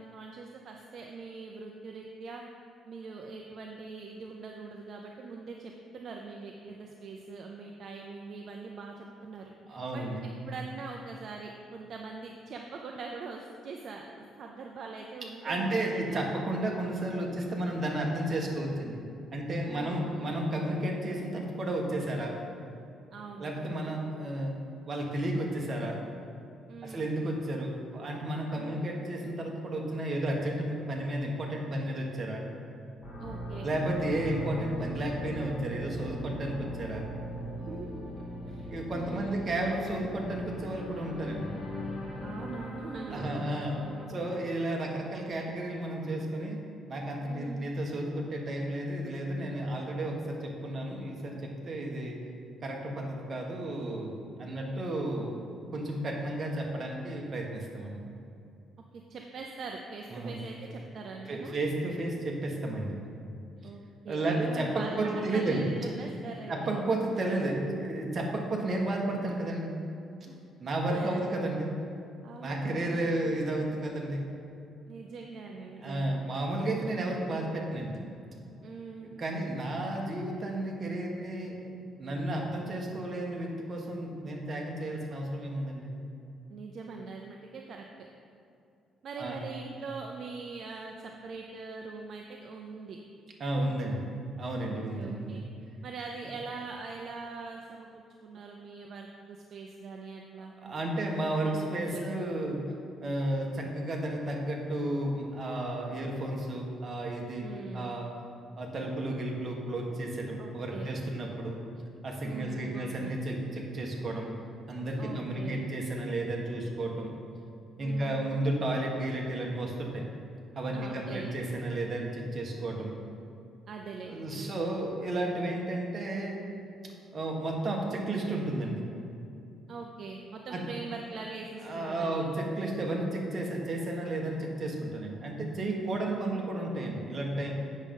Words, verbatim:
కాన్షియస్‌గా ఫస్టే మీ వృత్తిరీత్యా మీరు ఎటువంటి ఇది ఉండకూడదు కాబట్టి ముందే చెప్తున్నారు. మీ వ్యక్తిగత స్పేస్, మీ టైమింగ్ ఇవన్నీ బా చెప్తున్నారు. బట్ అవును. ఎప్పుడన్నా ఒకసారి కొంతమంది చెప్పకుండా కూడా వచ్చే స సందర్భాలైతే ఉంటూ అంటే ఉంటాయి. చెప్పకుండా కొన్నిసార్లు వచ్చేస్తే మనం దాన్ని అర్థం చేసుకోవచ్చండి. అంటే మనం, హ్మ్. మనం కమ్యూనికేట్ చేసిన తర్వాత కూడా వచ్చేసారా? అవును. లేకపోతే మనం ఆహ్, వాళ్ళకి తెలియక వచ్చేసారా? హ్మ్. అసలెందుకొచ్చారు? అంటే మనం కమ్యూనికేట్ చేసిన తర్వాత కూడా వచ్చినా ఏదో అర్జెంట్ పని మీద, ఇంపార్టెంట్ పని మీద వచ్చారా? ఓకే. లేపోతే ఏ ఇంపార్టెంట్ పని లేకపోయినా వచ్చారా? ఏదో సోది కొట్టడానికొచ్చారా? ఇగ కొంతమంది కేవలం సోది కొట్టడానికొచ్చేవాళ్ళు కూడా ఉంటారండి. అవునవును. ఆహా! ఆ! సో, ఇలా రకరకాల కేటగరీలు మనం చేసుకొని, నాకంత నీ నీతో సోది కొట్టే టైం లేదు, ఇది లేదు. నేను ఆల్రెడీ ఒకసారి చెప్పుకున్నాను. ఈసారి చెప్తే ఇది కరెక్ట్ పద్ధతి కాదు అన్నట్టు కొంచెం కఠినంగా చెప్పడానికి ప్రయత్నిస్తామండి. ఓకే. చెప్పేస్తారు. ఫేస్ టు ఫేస్ అయితే ఆ! చెప్తారు ఫే అంతేనా? Face to face చెప్పేస్తామండి. ఓకే. లేకపోతే చెప్పకపోతే వాళ్ళు కూడా తెలీదండి. చెప్పేస్తారైతే. చెప్పకపోతే తెలీదండి. చెప్పకపోతే నేను బాధపడతాను కదండీ! నా వర్క్ అవ్వదు కదండీ! నా అవును. కెరీర్ ఇదవుద్ది కదండీ! నిజంగానే. ఆ! నిజంగానే. మామూలుగా అయితే నేను ఎవరికీ బాధ పెట్టనండి. హ్మ్. కానీ నా జీవితాన్ని, కెరీర్‌ని నన్ను అర్థం చేసుకోలేని వ్యక్తి కోసం నేను త్యాగం చేయాల్సిన అవసరం ఏముందండి? నిజమండి. అది మటికే కరెక్ట్. మరి మరి ఆ! ఇంట్లో మీ ఆహ్, సెపరేట్ రూమ్ అయితే ఉంది. ఆ! ఉందండి. అవునండి. ఓకే. ఉంది. ఓకే. మరి అది ఎలా ఎలా సమకూర్చుకున్నారు? మీ వర్క్ స్పేస్ గాని అట్లా? అంటే మా వర్క్ స్పేస్ డిస్టర్బెన్స్ లేకుండా. ఆహ్, చక్కగా దానికి తగ్గట్టు ఆహ్, ఇయర్ ఫోన్స్ ఆహ్, ఇది హ్మ్. ఆహ్, ఆ తలుపులు, గిలుపులు క్లోజ్ చేసేటప్పుడు వర్క్ ఓకే. చేస్తున్నప్పుడు ఆ సిగ్నల్స్, హుహుహు. గిగ్నల్స్ అన్నీ చెక్ చెక్ చేసుకోవడం. అందరికి ఓకే. కమ్యూనికేట్ చేశానా లేదా అని చూసుకోవటం. ఇంకా హ్మ్. ముందు టాయిలెట్, గీలెట్ ఇలాంటివి వస్తుంటాయి. అవన్నీ ఓకే. కంప్లీట్ చేశానా లేదా అని చెక్ చేసుకోవడం. అదేలే. సో, హ్మ్. ఇలాంటివేంటంటే ఆహ్, మొత్తం ఒక చెక్ లిస్ట్ ఉంటుందండి. ఓకే. మొత్తం అద్ ఫ్రేమ్ వర్క్ లాగా ఏసేసుకున్నారు. ఆహ్, చెక్ లిస్ట్ అవన్నీ చెక్ చేసా చేశానా లేదా అని చెక్ చేసుకుంటానండి. అంటే చేయకూడని పనులు కూడా ఉంటాయండి ఇలాంటి టైం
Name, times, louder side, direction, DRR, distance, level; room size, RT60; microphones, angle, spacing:
voice 1, 0.0-2.4 2.9-10.0 10.5-16.2 19.7-20.4 23.1-23.5 26.7-27.1 28.5-28.9 33.2-33.7 37.6-39.4 42.2-44.3 47.3-47.7 58.9-61.6 63.6-66.7 70.3-70.4 70.9-71.4 72.2-73.4 74.9-76.3 78.6-79.1 86.5-88.1 89.0-93.0 93.6-94.0 94.5-95.4 95.8-100.7 101.4-102.3 107.4-108.0 110.4-110.9 112.2-113.1 115.0-115.6 117.8-118.3 120.7-121.3 123.7-124.8 129.7-132.3 136.1-136.5, right 4 dB, 50° right, 1 dB, 0.6 m, -43 dB
voice 2, 9.7-10.2 15.4-22.4 23.4-24.6 24.8-26.0 26.8-32.4 33.6-37.1 38.7-41.5 43.1-43.7 44.1-46.6 46.9-52.2 52.6-55.4 55.7-58.0 60.1-60.4 61.3-63.0 64.1-65.6 66.5-69.7 70.6-71.7 72.4-74.2 75.8-78.0 79.0-81.5 82.0-86.0 89.2-89.4 93.4-94.0 94.4-95.3 100.6-102.6 103.0-107.5 107.7-108.1 108.6-111.6 112.0-114.3 114.7-117.1 117.8-120.0 120.5-123.0 124.1-126.4 127.1-128.8 130.5-130.6 131.6-137.5, right 1 dB, 30° right, -1 dB, 1.4 m, -32 dB
sound 1, 33.0-44.9, equal, 30° left, 1.8 m, -40 dB
8.3 x 6.5 x 5.4 m, 2.6 s
cardioid pair, 145°, 0 cm